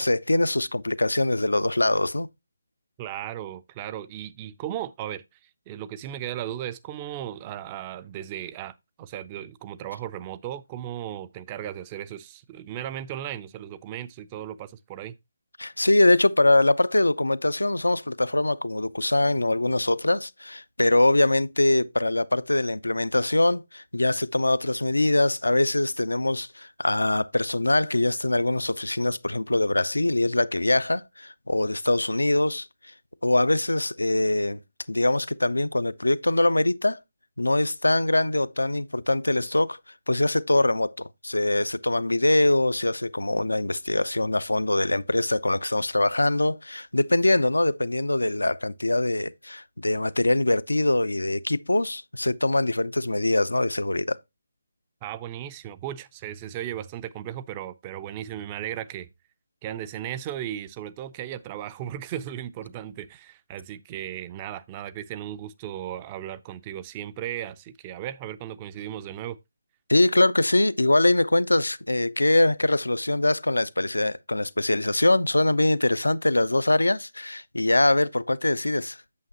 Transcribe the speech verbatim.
sé, tiene sus complicaciones de los dos lados, ¿no? Claro, claro. Y, y cómo, a ver, eh, lo que sí me queda la duda es cómo ah, ah, desde, ah, o sea, de- como trabajo remoto, ¿cómo te encargas de hacer eso? ¿Es meramente online? O sea, los documentos y todo lo pasas por ahí. Sí, de hecho, para la parte de documentación usamos plataformas como DocuSign o algunas otras, pero obviamente para la parte de la implementación ya se toman otras medidas. A veces tenemos a personal que ya está en algunas oficinas, por ejemplo, de Brasil y es la que viaja, o de Estados Unidos, o a veces, eh, digamos que también cuando el proyecto no lo merita, no es tan grande o tan importante el stock, pues se hace todo remoto. Se, se toman videos, se hace como una investigación a fondo de la empresa con la que estamos trabajando, dependiendo, ¿no? Dependiendo de la cantidad de, de material invertido y de equipos, se toman diferentes medidas, ¿no? De seguridad. Ah, buenísimo, pucha, se, se, se oye bastante complejo, pero, pero buenísimo y me alegra que, que andes en eso y sobre todo que haya trabajo, porque eso es lo importante. Así que nada, nada, Cristian, un gusto hablar contigo siempre, así que a ver, a ver cuándo coincidimos de nuevo. Sí, claro que sí. Igual ahí me cuentas eh, qué, qué resolución das con la especia- con la especialización. Suenan bien interesantes las dos áreas y ya a ver por cuál te decides.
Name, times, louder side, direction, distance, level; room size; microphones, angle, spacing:
voice 1, 0.0-2.3 15.6-32.7 33.2-34.6 34.9-37.0 37.4-39.8 40.1-54.2 69.9-79.0, left 2 dB, 75° left, 0.5 m, -23 dB
voice 2, 3.0-15.1 55.0-59.1 59.6-69.4, right 11 dB, 20° right, 0.4 m, -36 dB
8.4 x 7.1 x 2.8 m
figure-of-eight pair, 150°, 0 cm